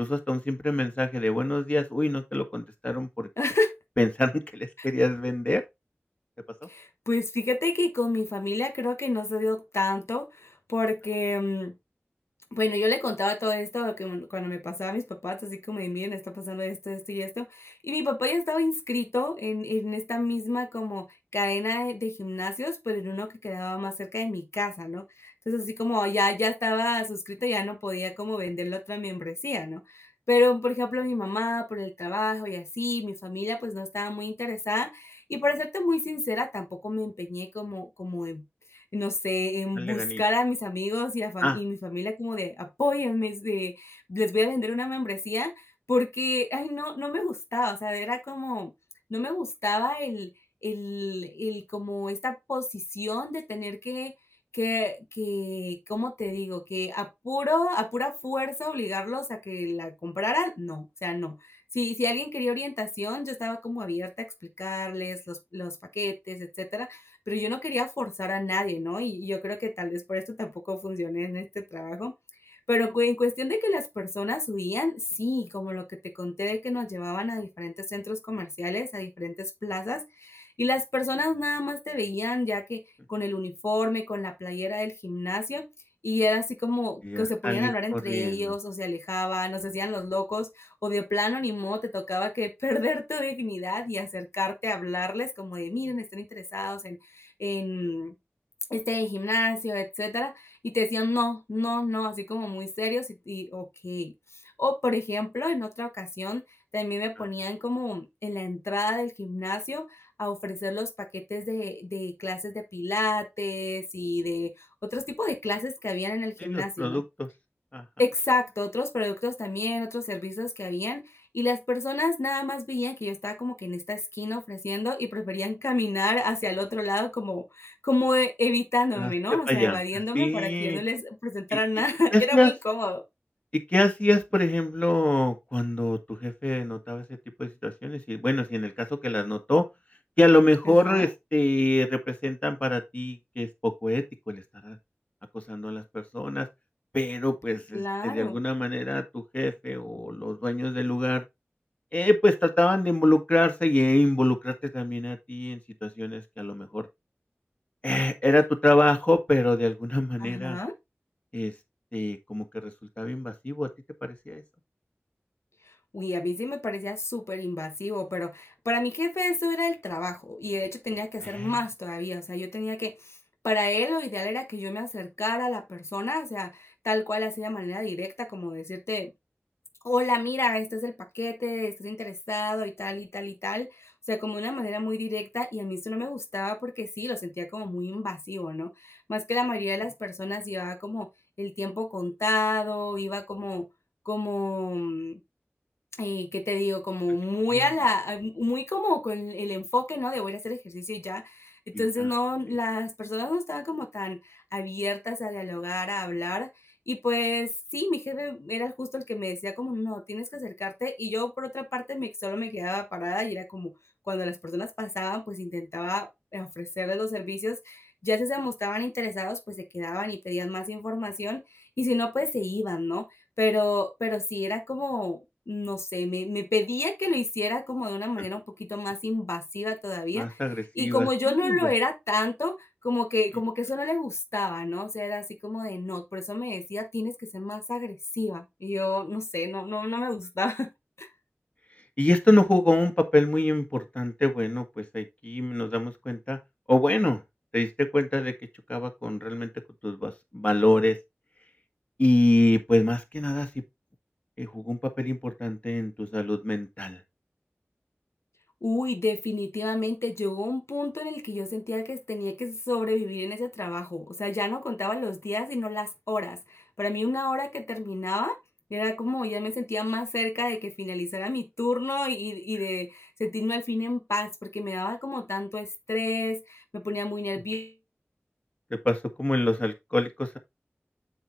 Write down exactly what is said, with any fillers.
Puso hasta un simple mensaje de buenos días, uy, no te lo contestaron porque pensaron que les querías vender, ¿qué pasó? Pues, fíjate que con mi familia creo que no se dio tanto, porque, mm, bueno, yo le contaba todo esto que cuando me pasaba a mis papás, así como de: "Miren, está pasando esto, esto y esto", y mi papá ya estaba inscrito en en esta misma como cadena de de gimnasios, pero en uno que quedaba más cerca de mi casa, ¿no? Entonces, así como ya ya estaba suscrito, ya no podía como vender la otra membresía, ¿no? Pero, por ejemplo, mi mamá por el trabajo y así, mi familia, pues, no estaba muy interesada, y para serte muy sincera, tampoco me empeñé como como en, no sé, en Darle buscar ganitas. a mis amigos y a fam Ah. y mi familia como de: "Apóyenme, este, les voy a vender una membresía", porque, ay, no no me gustaba, o sea, era como no me gustaba el el el como esta posición de tener que que que, ¿cómo te digo? Que a puro a pura fuerza obligarlos a que la compraran, no, o sea, no. Si si alguien quería orientación, yo estaba como abierta a explicarles los los paquetes, etcétera, pero yo no quería forzar a nadie, ¿no? Y y yo creo que tal vez por esto tampoco funcioné en este trabajo. Pero cue en cuestión de que las personas huían, sí, como lo que te conté de que nos llevaban a diferentes centros comerciales, a diferentes plazas, y las personas nada más te veían ya que con el uniforme, con la playera del gimnasio, y era así como Y que a se ponían a salir hablar entre corriendo. ellos, o se alejaban, o se hacían los locos, o de plano ni modo, te tocaba que perder tu dignidad y acercarte a hablarles como de: "Miren, están interesados en en este gimnasio", etcétera, y te decían: "No, no, no", así como muy serios y y okey. O, por ejemplo, en otra ocasión, también me Ah. ponían como en la entrada del gimnasio a ofrecer los paquetes de de clases de pilates y de otros tipos de clases que habían en el Sí, los gimnasio, ¿no? productos, ajá. Exacto, otros productos también, otros servicios que habían, y las personas nada más veían que yo estaba como que en esta esquina ofreciendo y preferían caminar hacia el otro lado como como e evitándome, ¿no? Hazte O para sea, allá, evadiéndome para que yo no sí. les presentara ¿Y y nada, y qué era muy hacías? incómodo. ¿Y qué hacías, por ejemplo, cuando tu jefe notaba ese tipo de situaciones? Y bueno, si en el caso que las notó, que a lo mejor, Ajá. este, representan para ti que es poco ético el estar acosando a las personas, pero, pues, este, de Claro. alguna manera tu jefe o los dueños del lugar, eh, pues, trataban de involucrarse y e involucrarte también a ti en situaciones que a lo mejor, eh, era tu trabajo, pero de alguna manera, Ajá. este, como que resultaba invasivo, ¿a ti te parecía eso? Uy, a mí sí me parecía superinvasivo, pero para mi jefe eso era el trabajo, y de hecho tenía que hacer Eh. más todavía, o sea, yo tenía que para él lo ideal era que yo me acercara a la persona, o sea, tal cual, así de manera directa, como decirte: "Hola, mira, este es el paquete, ¿estás interesado?", y tal, y tal, y tal. O sea, como de una manera muy directa, y a mí eso no me gustaba porque sí, lo sentía como muy invasivo, ¿no? Más que la mayoría de las personas llevaba como el tiempo contado, iba como como, mm, eh, ¿qué te digo? Como muy a la a muy como con el enfoque, ¿no? De voy a ir a hacer ejercicio y ya. Y Entonces, ya. no, las personas no estaban como tan abiertas a dialogar, a hablar, y pues sí, mi jefe era justo el que me decía como: "No, tienes que acercarte", y yo, por otra parte, me solo me quedaba parada y era como cuando las personas pasaban, pues intentaba ofrecerles los servicios, ya si se mostraban interesados, pues se quedaban y pedían más información, y si no, pues se iban, ¿no? Pero pero sí era como, no sé, me me pedía que lo hiciera como de una manera un poquito más invasiva todavía, Más y agresiva, como yo no sí, lo pues. era tanto, como que como que eso no le gustaba, ¿no? O sea, era así como de no, por eso me decía: "Tienes que ser más agresiva", y yo, no sé, no no no me gustaba. Y esto no jugó un papel muy importante, bueno, pues aquí nos damos cuenta, o bueno, te diste cuenta de que chocaba con realmente con tus vas valores, y pues, más que nada, sí, eh, jugó un papel importante en tu salud mental. Uy, definitivamente llegó un punto en el que yo sentía que tenía que sobrevivir en ese trabajo, o sea, ya no contaba los días, sino las horas. Para mí, una hora que terminaba era como ya me sentía más cerca de que finalizara mi turno y y de sentirme al fin en paz, porque me daba como tanto estrés, me ponía muy nervio Te pasó como en los alcohólicos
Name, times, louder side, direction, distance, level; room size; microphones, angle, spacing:
voice 1, 0.0-3.3 4.0-5.6 39.7-40.2 41.4-41.6 87.0-88.4 116.4-117.3 117.7-117.8 129.0-129.1 129.5-130.8 131.5-131.6 132.1-132.5 133.5-137.0 137.4-139.7 140.2-144.8 145.3-146.5 146.9-151.2 151.9-156.9 157.8-160.6 161.3-161.5 161.9-162.7 163.0-163.7 164.0-164.4 171.2-171.6 197.5-197.6 201.7-202.1 230.1-231.7 242.0-246.4 246.7-247.2 247.5-248.3 248.7-249.5 249.8-251.0 252.0-253.5 254.4-257.0 278.7-280.4, left 1 dB, 30° left, 1.7 m, -25 dB
voice 2, 3.4-3.7 4.8-4.9 6.7-11.7 12.5-21.1 21.3-38.4 38.7-48.7 49.1-50.3 50.6-54.1 54.5-64.3 64.6-72.1 72.5-82.8 83.1-85.7 86.0-98.1 98.7-106.4 106.7-117.0 118.0-133.0 140.6-141.1 147.7-148.4 160.2-160.7 165.7-173.2 173.4-179.1 179.8-191.1 191.4-193.6 194.0-195.2 196.0-206.5 206.9-213.7 214.1-223.1 223.4-230.4 230.7-232.6 232.8-240.7 241.0-241.1 258.6-268.4 268.7-277.7, left 2 dB, 75° left, 1.2 m, -30 dB
7.9 x 4.4 x 3.9 m
wide cardioid pair, 55°, 5 cm